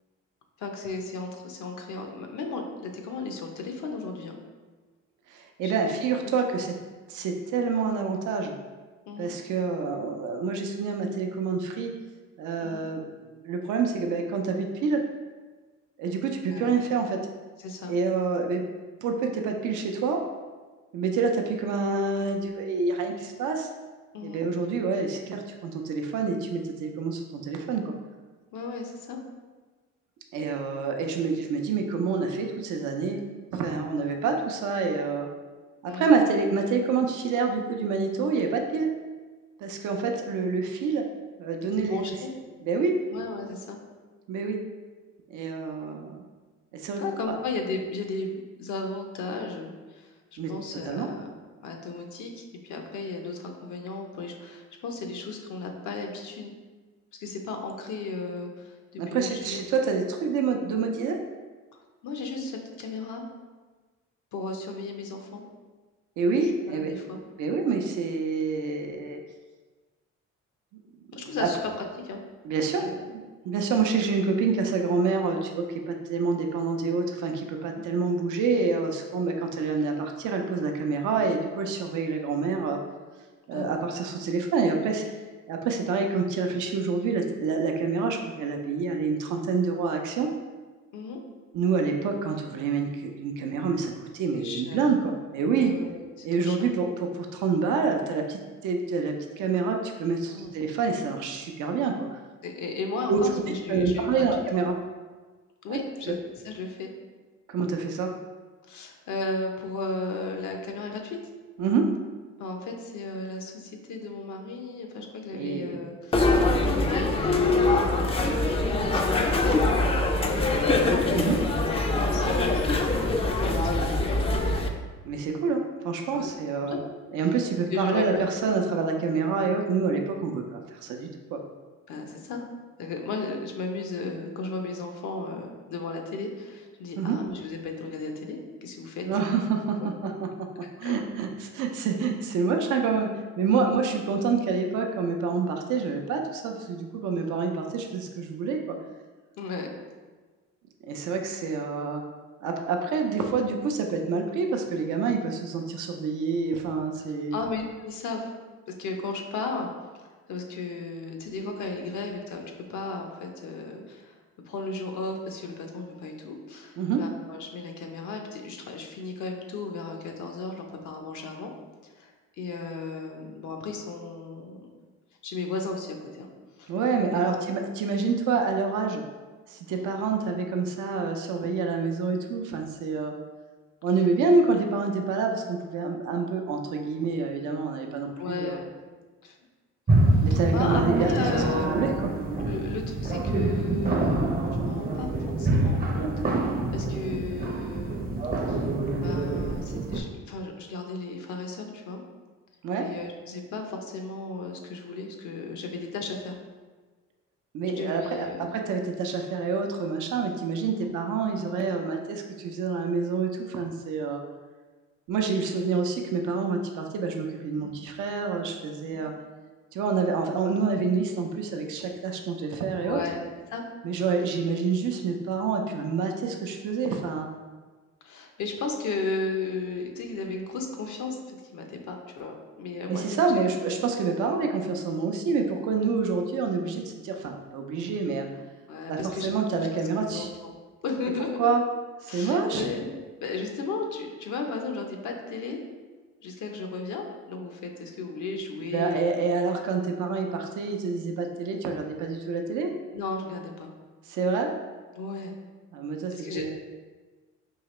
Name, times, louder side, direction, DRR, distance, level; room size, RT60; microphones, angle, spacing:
voice 1, 0.6-4.4 5.6-5.9 6.5-6.6 9.1-9.3 12.6-12.8 16.5-16.8 17.6-17.9 24.1-24.5 28.5-29.2 35.9-36.1 41.8-42.3 43.1-43.8 47.0-50.1 50.5-51.3 51.6-56.5 57.2-59.6 61.7-63.2 64.3-65.4 66.3-67.2 71.1-72.2 72.8-73.1 77.7-77.9 83.5-83.8 90.9-91.2 94.4-94.9 95.6-96.7 100.3-100.5 102.4-104.3 105.6-106.2 106.4-106.9 108.7-111.2 112.4-124.5 126.1-126.3 126.6-126.8 127.7-128.2 129.6-129.8 131.9-132.5 132.8-139.1 139.8-139.9 140.8-140.9 143.5-143.8 149.4-149.7 157.3-158.3 158.7-159.7 159.9-162.4 162.7-164.2 164.4-171.5 171.8-172.1 172.4-174.7 175.2-176.3 176.6-176.7 177.2-177.4 179.7-179.9 188.2-188.7 189.2-189.4 190.1-191.7 192.4-198.2 198.5-198.7 199.0-202.0 202.8-206.4 207.8-208.6 217.6-217.7 218.8-219.1 222.8-223.7 228.0-233.0 238.7-239.6 239.9-240.6 240.8-241.4 242.1-245.6 246.2-249.3 250.2-250.4 252.9-253.7 254.9-255.4 256.1-256.5, left 3 dB, 75° left, 3 dB, 0.7 m, -35 dB
voice 2, 5.3-6.7 7.1-8.5 9.2-11.9 12.4-13.0 13.4-15.0 16.0-17.3 17.9-18.6 19.0-20.2 20.9-23.7 24.2-27.9 30.3-33.2 33.5-35.3 35.8-38.9 39.6-41.1 41.4-42.0 42.6-43.0 44.3-44.6 45.3-46.2 46.7-47.0 47.3-47.4 50.4-50.5 50.8-51.1 59.0-61.2 66.2-67.0 67.4-69.2 71.1-71.5 72.4-72.9 73.1-82.8 83.5-85.0 85.5-90.3 91.5-95.7 96.2-102.2 103.1-103.3 103.7-104.8 105.7-105.8 106.1-106.2 107.5-108.1 111.6-111.9 115.3-115.8 121.1-121.4 125.0-126.8 127.1-131.4 137.0-137.2 139.1-140.1 140.4-140.5 140.8-143.1 143.4-148.8 150.9-152.0 152.4-157.4 166.8-167.0 176.7-179.0 179.5-183.1 183.8-188.6 190.2-191.3 191.6-192.1 202.6-202.9 207.5-214.2 215.1-219.1 219.7-223.0 223.8-227.3 232.9-238.3 238.9-240.3 241.4-241.6 242.0-242.7 248.6-252.7 254.1-254.5 255.7-256.5, right 5 dB, 80° right, 3 dB, 0.5 m, -27 dB
sound 1, 116.1-124.7, left 2 dB, 20° left, 0.3 m, -23 dB
sound 2, 189.9-200.0, right 2 dB, 30° right, 0.6 m, -26 dB
4.7 x 2.8 x 3.1 m, 1.3 s
cardioid pair, 90°, 30 cm